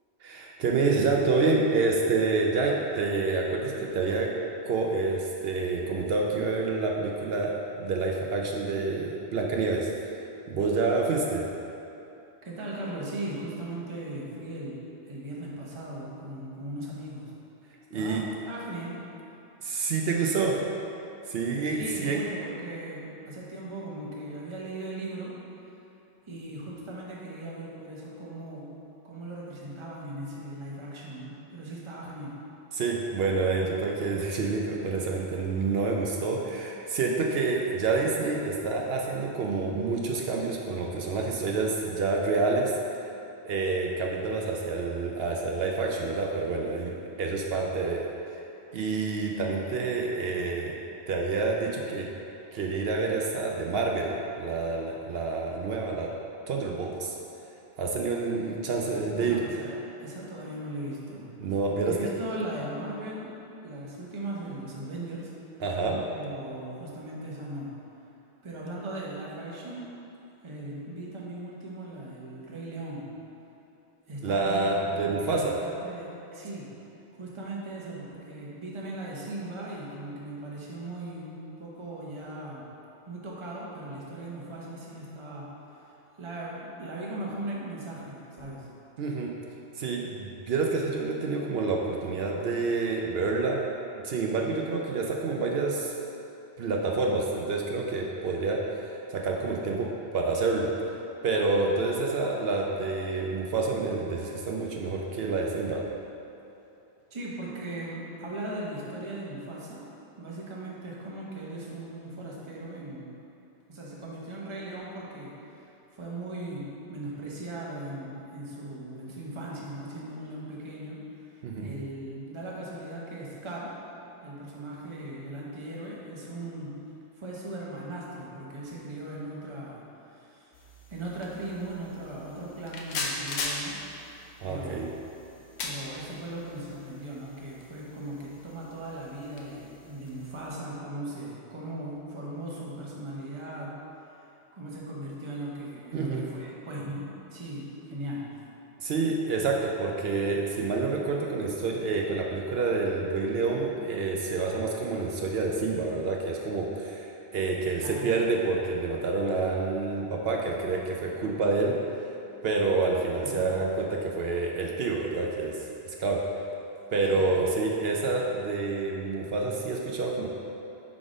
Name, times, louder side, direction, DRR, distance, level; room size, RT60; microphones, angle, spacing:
voice 1, 0.2-4.3 4.6-9.9 10.5-11.4 17.9-18.2 19.6-20.6 21.3-22.2 32.7-42.7 43.5-48.0 48.3-48.4 48.7-50.8 51.1-52.1 52.5-56.1 56.5-57.1 57.8-59.4 61.4-62.0 65.6-66.0 74.2-75.6 89.0-89.3 89.8-93.6 94.0-95.9 96.6-99.9 100.1-100.7 101.2-105.8 121.4-121.7 134.4-134.9 145.9-146.2 148.8-161.8 162.4-166.2 166.9-170.3, right 3 dB, 65° right, 0 dB, 0.8 m, -28 dB
voice 2, 12.4-17.3 17.9-19.0 21.7-25.4 26.3-28.7 29.0-32.3 59.2-61.3 61.8-63.3 63.6-65.3 66.1-67.7 68.4-69.8 70.4-73.0 74.1-74.7 75.0-76.7 77.1-82.7 83.1-85.5 85.7-88.7 107.1-109.8 110.2-113.2 113.7-123.7 124.2-126.7 127.2-129.8 130.1-130.5 130.9-133.8 134.4-134.9 135.6-143.7 144.2-148.2 157.8-158.1 163.2-163.5 167.1-167.3, right 1 dB, 30° right, -4 dB, 0.8 m, -38 dB
sound 1, 130.5-140.5, left 3 dB, 75° left, 0.9 m, -40 dB
4.8 x 4.0 x 4.9 m, 2.9 s
omnidirectional pair, 1.1 m